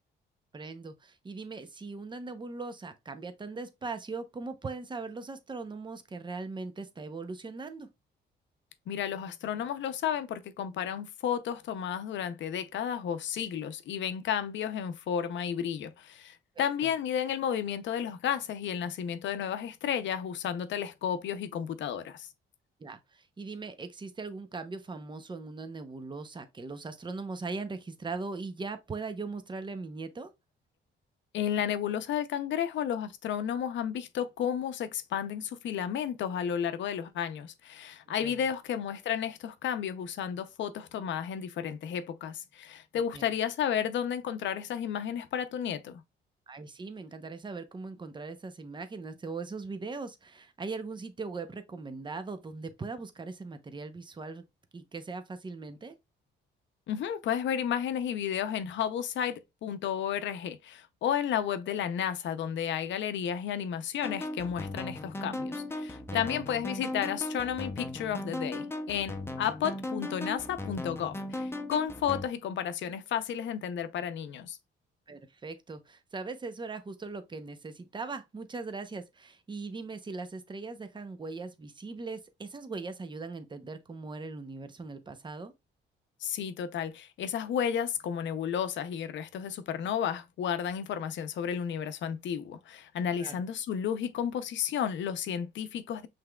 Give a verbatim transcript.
Prendo. Y dime, si una nebulosa cambia tan despacio, ¿cómo pueden saber los astrónomos que realmente está evolucionando? Mira, los astrónomos lo saben porque comparan fotos tomadas durante décadas o siglos y ven cambios en forma y brillo. Cierto. También miden el movimiento de los gases y el nacimiento de nuevas estrellas usando telescopios y computadoras. Ya. Y dime, ¿existe algún cambio famoso en una nebulosa que los astrónomos hayan registrado y ya pueda yo mostrarle a mi nieto? En la nebulosa del Cangrejo, los astrónomos han visto cómo se expanden sus filamentos a lo largo de los años. Hay Comprendo. videos que muestran estos cambios usando fotos tomadas en diferentes épocas. ¿Te Bien. gustaría saber dónde encontrar esas imágenes para tu nieto? Ay, sí, me encantaría saber cómo encontrar esas imágenes o esos videos. ¿Hay algún sitio web recomendado donde pueda buscar ese material visual y que sea fácilmente? Ujú, puedes ver imágenes y videos en hubblesite punto org o en la web de la NASA, donde hay galerías y animaciones que muestran estos cambios. También puedes visitar Astronomy Picture of the Day en apod punto nasa punto gov con fotos y comparaciones fáciles de entender para niños. Perfecto. ¿Sabes? Eso era justo lo que necesitaba. Muchas gracias. Y dime, si las estrellas dejan huellas visibles, ¿esas huellas ayudan a entender cómo era el universo en el pasado? Sí, total. Esas huellas, como nebulosas y restos de supernovas, guardan información sobre el universo antiguo. Claro. Analizando su luz y composición, los científicos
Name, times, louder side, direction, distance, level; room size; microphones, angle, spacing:
voice 1, 0.5-7.9 16.6-16.9 22.8-30.3 38.2-38.5 43.1-43.3 46.5-54.4 54.7-56.0 66.1-66.3 75.1-85.5 93.2-93.3, right 3 dB, 25° right, 0.8 m, -40 dB
voice 2, 8.9-22.3 31.3-46.0 56.9-74.6 86.2-96.1, left 8 dB, 70° left, 0.6 m, -32 dB
sound 1, 64.0-72.3, left 2 dB, 10° left, 0.7 m, -37 dB
5.7 x 3.4 x 2.3 m
cardioid pair, 90°, 20 cm